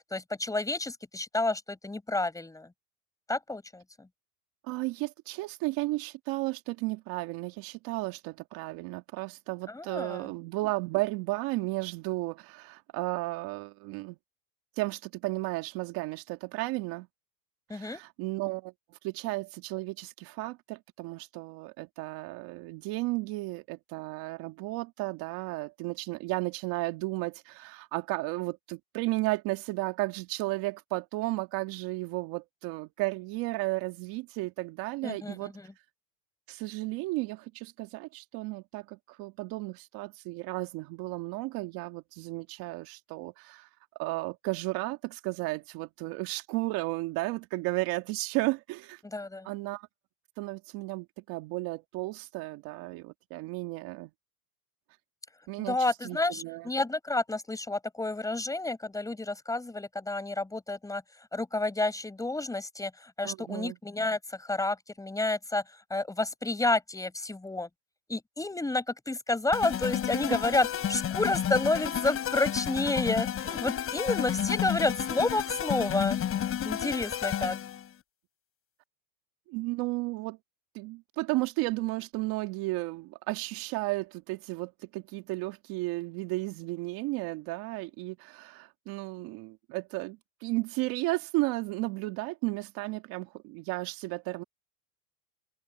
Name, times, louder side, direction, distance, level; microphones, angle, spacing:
voice 1, 0.1-2.7 3.3-4.1 9.7-10.2 17.7-18.0 35.0-35.7 49.0-49.5 55.7-61.0 61.3-65.6 65.9-67.7 68.1-76.2 76.6-77.6, left 2 dB, 5° left, 5.4 m, -30 dB
voice 2, 4.6-14.2 14.8-17.1 17.7-35.5 36.5-43.7 44.0-49.0 49.4-49.9 50.4-54.1 55.5-56.7 63.2-63.8 70.3-70.4 79.5-80.4 80.7-94.4, right 21 dB, 45° right, 2.0 m, -34 dB
sound 1, 69.5-77.9, left 10 dB, 30° left, 4.8 m, -31 dB
supercardioid pair, 130°, 48 cm